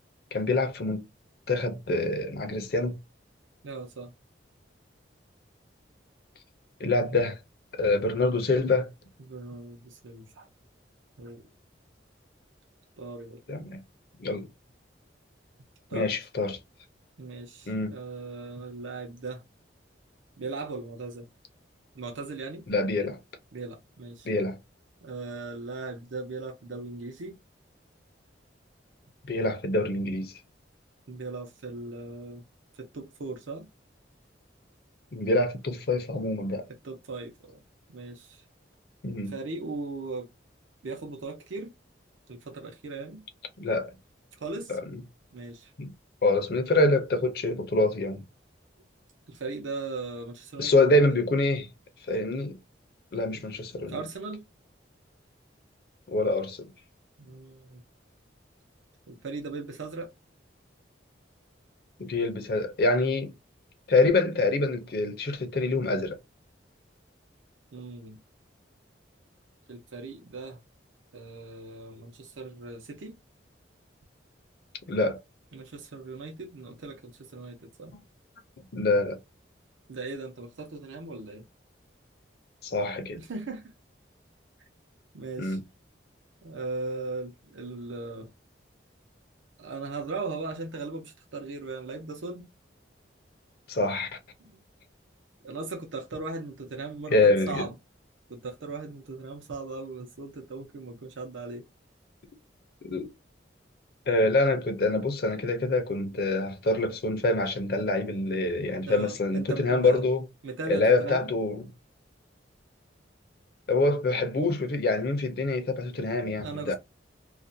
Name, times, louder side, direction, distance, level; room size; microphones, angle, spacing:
voice 1, 0.3-1.0 1.5-3.0 6.8-7.4 7.8-8.9 13.5-13.8 14.2-14.5 15.9-16.6 17.7-18.0 22.7-23.2 24.2-24.6 29.3-30.3 35.1-36.7 39.0-39.4 43.6-43.9 44.7-44.8 45.8-45.9 46.2-48.2 50.6-51.7 52.1-52.6 53.1-54.0 56.1-56.7 62.0-63.3 63.9-66.2 74.9-75.2 78.6-79.2 82.6-83.2 85.4-85.6 93.7-94.1 97.1-97.7 102.8-103.1 104.1-110.2 110.7-111.6 113.7-116.7, left 2 dB, 55° left, 0.5 m, -25 dB
voice 2, 3.6-4.1 9.3-10.5 11.2-11.4 13.0-13.4 15.9-16.1 17.2-19.4 20.4-21.3 21.9-22.7 23.5-24.3 25.0-27.4 31.1-32.4 32.8-33.7 36.8-37.6 37.9-38.4 39.3-40.3 40.8-41.7 42.3-43.2 44.4-44.7 45.3-45.7 49.3-51.2 53.3-53.4 53.9-54.4 57.2-57.8 59.1-60.1 67.7-68.2 69.7-70.6 71.1-73.2 75.5-77.9 79.9-81.4 83.2-83.6 85.1-85.6 86.4-88.3 89.6-92.4 94.5-94.6 95.4-97.7 98.3-101.6 108.9-110.0 110.4-111.3 116.4-116.7, right 3 dB, 90° right, 0.6 m, -38 dB
2.4 x 2.1 x 2.6 m
head